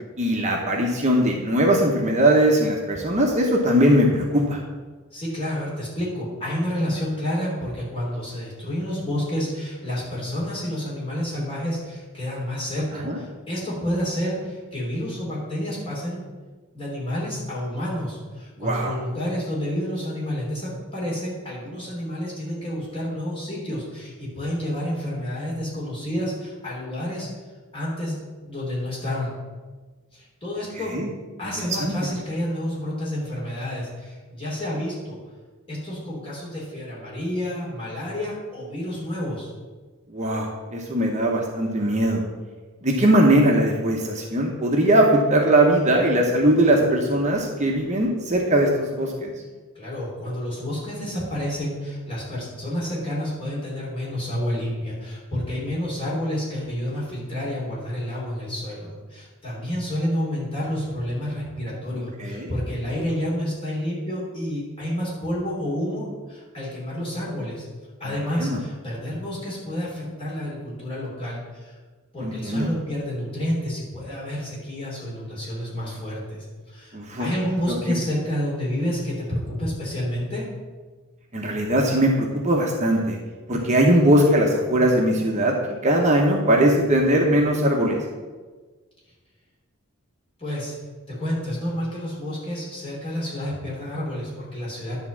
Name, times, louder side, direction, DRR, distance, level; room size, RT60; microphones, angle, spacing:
voice 1, 0.2-4.6 12.9-13.2 18.6-18.9 30.9-31.1 31.8-31.9 40.1-42.2 42.8-49.3 62.2-62.5 68.4-68.6 72.2-72.7 76.9-77.3 77.7-77.8 81.3-83.2 83.5-85.5 85.8-88.0, right 1 dB, 35° right, 0 dB, 0.9 m, -20 dB
voice 2, 5.1-16.2 16.7-27.3 27.7-28.2 28.5-29.4 30.1-31.0 31.4-35.2 35.7-39.5 49.7-67.6 68.0-71.8 72.1-80.4 90.4-90.8 91.1-95.1, equal, 25° left, -6 dB, 3.1 m, -29 dB
10.5 x 3.6 x 7.2 m, 1.4 s
head